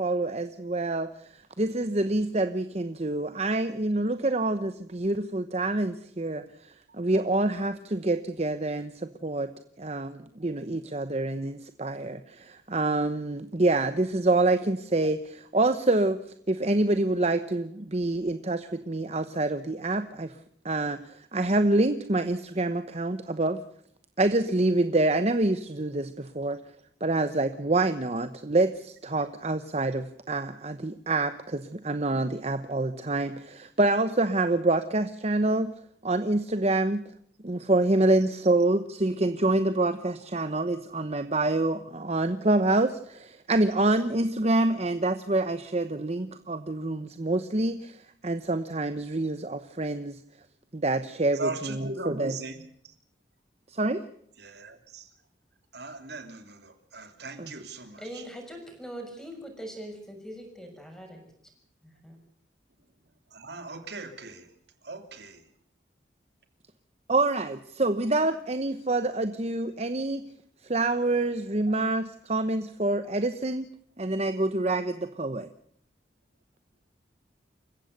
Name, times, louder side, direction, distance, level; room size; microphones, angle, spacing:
voice 1, 0.0-9.5 9.8-16.2 16.5-20.4 20.6-23.6 24.2-26.6 27.0-35.7 36.0-37.0 37.4-50.2 50.7-52.4 53.7-54.0 57.4-57.5 67.1-70.2 70.6-73.7 74.0-75.5, right 2 dB, 35° right, 1.0 m, -26 dB
voice 2, 51.3-52.9 54.4-55.1 55.7-58.2 63.3-64.5 64.8-65.4, right 3 dB, 70° right, 3.0 m, -39 dB
voice 3, 58.0-61.2 61.8-62.2, equal, 5° left, 6.4 m, -41 dB
28.5 x 15.5 x 6.6 m
head